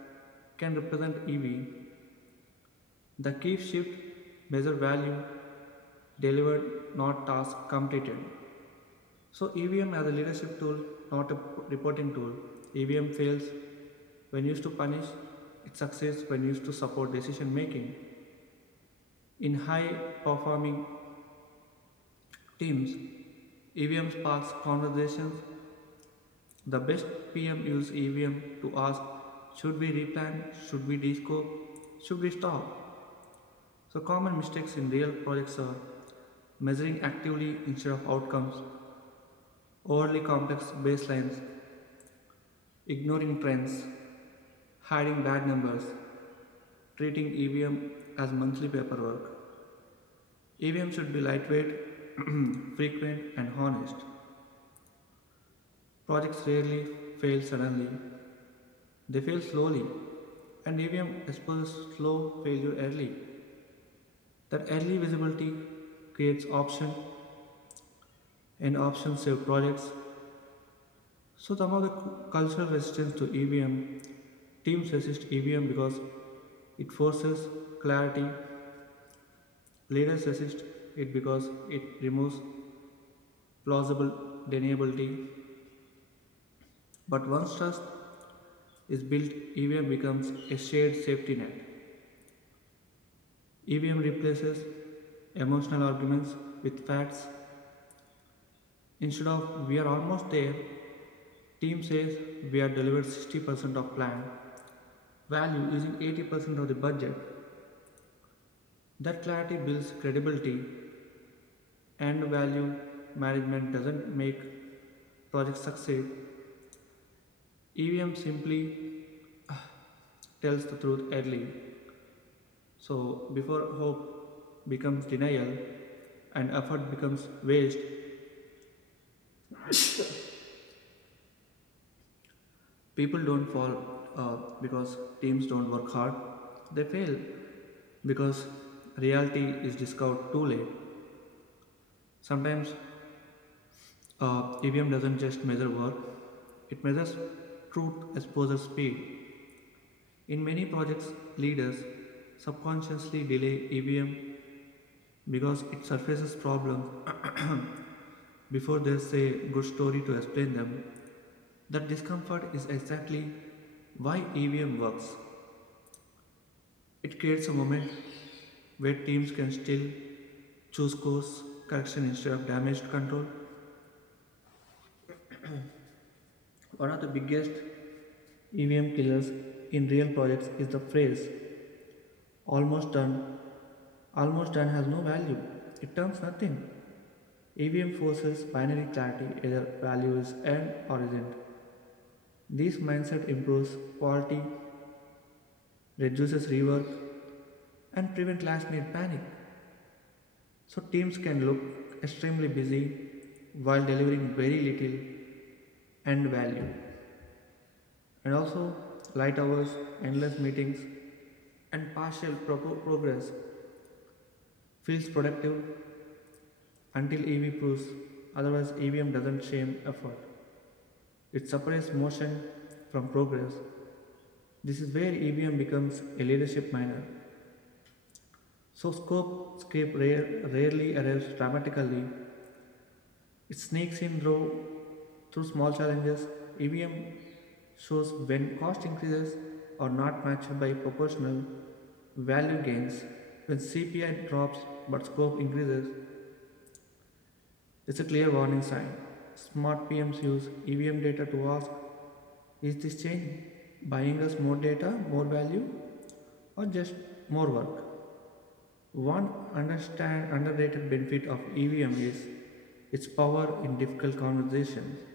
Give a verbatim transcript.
can represent E V. The key shift measure value delivered, not task completed. So E V M as a leadership tool, not a reporting tool. E V M fails when used to punish, it succeeds when used to support decision making. In high performing teams, E V M sparks conversations. The best P M use E V M to ask, should we replan, should we descope, should we stop? So common mistakes in real projects are measuring actively instead of outcomes, overly complex baselines, ignoring trends, hiding bad numbers, treating E V M as monthly paperwork. E V M should be lightweight, frequent and honest. Projects rarely fail suddenly. They fail slowly, and E V M exposes slow failure early. That early visibility creates option, and options save projects. So some of the cultural resistance to E V M, teams resist E V M because it forces clarity. Leaders resist it because it removes plausible deniability. But once trust is built, E V M becomes a shared safety net. E V M replaces emotional arguments with facts. Instead of "we are almost there," team says "we have delivered sixty percent of plan value using eighty percent of the budget." That clarity builds credibility, and value management doesn't make projects succeed. E V M simply tells the truth early. So before hope becomes denial and effort becomes waste, people don't fall uh, because teams don't work hard. They fail because reality is discovered too late. Sometimes uh, E V M doesn't just measure work, it measures truth exposure speed. In many projects, leaders subconsciously delay E V M because it surfaces problems before there's a good story to explain them. That discomfort is exactly why E V M works. It creates a moment where teams can still choose course correction instead of damaged control. One of the biggest E V M killers in real projects is the phrase "almost done." Almost done has no value. It turns nothing. E V M forces binary clarity, either value is earned or isn't. This mindset improves quality, reduces rework, and prevents last-minute panic. So teams can look extremely busy while delivering very little end value. And also light hours, endless meetings, and partial pro progress feels productive until E V proves otherwise. E V M doesn't shame effort. It separates motion from progress. This is where E V M becomes a leadership minor. So scope scape rare, rarely arrives dramatically. It sneaks in through, through small challenges. E V M shows when cost increases are not matched by proportional value gains, when C P I drops but scope increases. It's a clear warning sign. Smart P Ms use E V M data to ask, is this change buying us more data, more value, or just more work? One understand, underrated benefit of E V M is its power in difficult conversations.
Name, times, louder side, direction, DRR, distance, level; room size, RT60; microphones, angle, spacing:
voice 1, 0.6-1.7 3.2-3.9 4.5-5.2 6.2-8.3 9.3-10.8 11.1-12.4 12.7-13.5 14.3-15.1 15.7-17.9 19.4-20.0 20.2-20.8 22.6-22.9 23.7-25.4 26.7-27.1 27.3-29.0 29.6-31.5 32.0-32.7 33.9-35.8 36.6-38.6 39.8-41.4 42.9-43.9 44.8-45.9 47.0-47.8 48.2-49.2 50.6-51.8 52.2-53.9 56.1-56.9 57.2-58.0 59.1-59.9 60.7-63.2 64.5-65.6 66.2-67.0 68.6-69.9 71.4-73.8 74.6-76.0 76.8-77.5 77.8-78.4 79.9-80.5 81.0-82.4 83.7-84.2 84.5-85.2 87.1-87.8 88.9-91.5 93.7-94.7 95.3-96.4 96.6-97.3 99.0-100.6 101.6-104.3 105.3-107.2 109.0-110.6 112.0-112.8 113.1-114.4 115.3-116.1 117.8-118.7 119.5-119.7 120.4-121.5 122.9-124.0 124.7-125.6 126.3-127.8 129.5-130.2 133.0-133.8 134.1-136.2 136.7-137.2 138.0-138.5 139.0-140.7 142.2-142.8 143.8-143.9 144.2-146.0 146.7-147.2 147.7-149.0 150.3-151.1 151.4-151.8 152.4-154.2 155.3-157.7 158.5-160.8 161.7-163.3 163.9-165.2 167.0-168.5 168.8-169.9 170.7-173.3 175.1-175.7 176.8-177.6 178.5-179.3 179.7-181.3 182.5-183.2 184.1-185.5 185.8-186.7 187.6-191.3 192.5-194.5 196.0-197.0 197.9-199.2 200.7-201.6 202.0-202.9 203.5-205.0 206.0-206.8 208.2-208.8 209.1-210.8 211.7-213.3 214.9-215.7 216.9-217.9 218.3-220.2 221.3-222.4 222.9-223.6 224.6-227.1 228.8-229.3 229.7-232.1 233.5-234.6 235.4-236.3 236.6-237.1 237.8-239.3 239.8-241.5 242.2-243.0 243.5-245.9 247.9-249.0 249.4-251.7 252.6-253.4 253.8-255.7 256.6-256.9 257.3-257.7 258.9-262.2 262.9-265.0, left 3 dB, 55° left, 6 dB, 0.4 m, -30 dB
20.0 x 11.0 x 2.5 m, 2.5 s
head